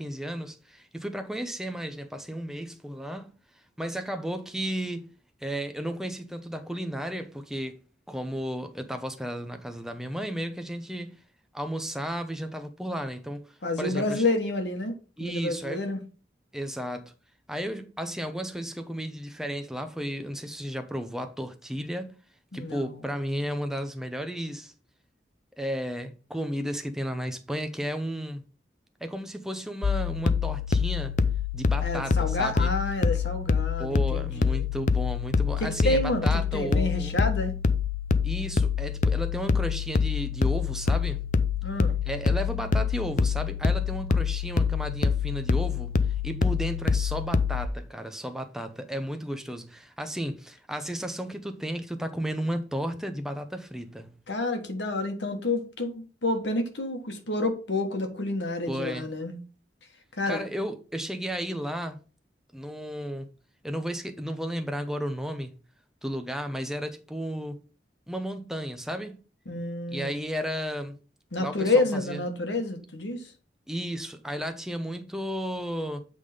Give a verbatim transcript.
quinze anos, e fui para conhecer mais, né? Passei um mês por lá, mas acabou que é, eu não conheci tanto da culinária, porque como eu estava hospedado na casa da minha mãe, meio que a gente almoçava e jantava por lá, né? Então, por Fazia um exemplo, eu- brasileirinho ali, né? Comida isso, é brasileira. exato. Aí, eu, assim, algumas coisas que eu comi de diferente lá foi, eu não sei se você já provou a tortilha, que, pô, Não. pra mim é uma das melhores é, comidas que tem lá na Espanha, que é um, é como se fosse uma, uma tortinha de É batata, salgada? sabe? Ah, ela é salgada, Pô, entendi. muito bom, muito bom. O que que Assim, é tem, mano? O que que batata, tem? Vem ovo. recheada? É? Isso, é tipo, ela tem uma crostinha de, de ovo, sabe? Hum. É, é- leva batata e ovo, sabe? Aí ela tem uma crostinha, uma camadinha fina de ovo e por dentro é só batata, cara, só batata. É muito gostoso. Assim, a sensação que tu tem é que tu tá comendo uma torta de batata frita. Cara, que da hora. Então, tu, tu, pô, pena que tu explorou pouco da culinária de lá, Foi. né? Cara, Cara, eu, eu cheguei aí lá num. Eu não vou, esque... não vou lembrar agora o nome do lugar, mas era tipo uma montanha, sabe? E hum, aí era. Lá o pessoal natureza, na fazia. natureza, tu diz? Isso. Aí lá tinha muito.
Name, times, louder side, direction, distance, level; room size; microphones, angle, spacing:
voice 1, 0.0-3.3 3.8-5.1 5.4-7.8 8.1-11.2 11.5-13.5 13.8-14.3 15.2-15.8 16.5-17.1 17.5-22.1 22.5-24.7 25.6-28.4 29.0-31.1 31.5-32.7 33.8-37.1 38.2-41.2 42.0-46.0 46.2-54.1 58.7-59.1 60.3-62.0 62.5-63.3 63.6-65.5 66.0-67.6 68.1-69.2 69.9-71.0 71.4-72.2 73.7-76.0, equal, 5° right, 0.7 m, -33 dB
voice 2, 13.6-16.0 22.5-22.9 31.8-34.7 35.6-37.5 41.6-41.9 54.3-59.4 60.1-60.4 69.5-70.1 71.3-73.3, left 2 dB, 80° left, 1.5 m, -29 dB
sound 1, 29.8-47.7, left 5 dB, 45° left, 0.4 m, -26 dB
8.2 x 3.7 x 5.0 m
head